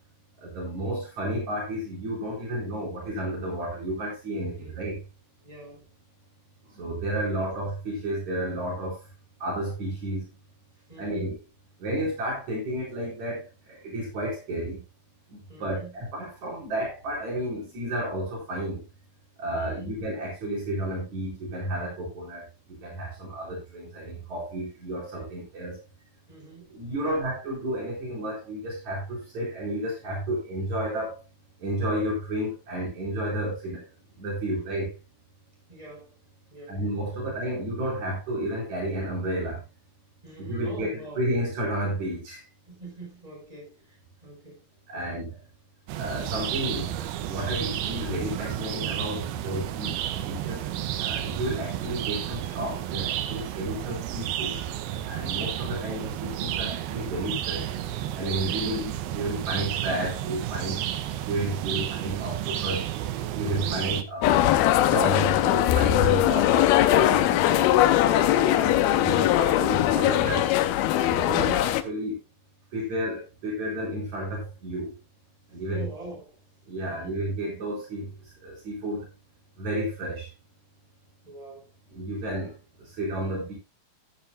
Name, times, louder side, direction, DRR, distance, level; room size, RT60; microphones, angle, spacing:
voice 1, 0.4-5.0 6.7-9.0 9.4-10.3 11.0-11.4 11.8-14.8 15.3-18.8 19.4-25.8 26.7-31.2 31.6-33.8 34.2-35.0 36.7-39.6 40.4-42.4 44.9-45.4 46.0-50.7 51.0-54.6 55.1-57.7 58.1-60.8 61.3-62.8 63.3-64.5 64.9-67.7 68.5-70.5 70.9-72.2 72.7-74.9 75.5-75.9 76.7-79.1 79.6-80.3 81.9-83.5, right 1 dB, 50° right, -2 dB, 5.3 m, -32 dB
voice 2, 5.4-5.9 7.3-7.5 10.9-11.4 15.5-16.0 19.5-20.0 26.3-26.6 27.0-27.3 35.7-36.2 36.5-37.3 40.2-41.2 42.7-44.6 44.9-45.2 53.7-54.0 58.4-58.8 63.5-63.9 66.1-66.5 67.8-68.2 71.3-71.6 75.7-76.4 76.8-77.2 81.2-81.7, right 2 dB, 10° right, -2 dB, 5.8 m, -44 dB
sound 1, 45.9-64.0, right 11 dB, 90° right, 2.9 m, -31 dB
sound 2, 64.2-71.8, left 13 dB, 90° left, 2.7 m, -21 dB
14.5 x 9.9 x 2.6 m, 0.25 s
omnidirectional pair, 4.3 m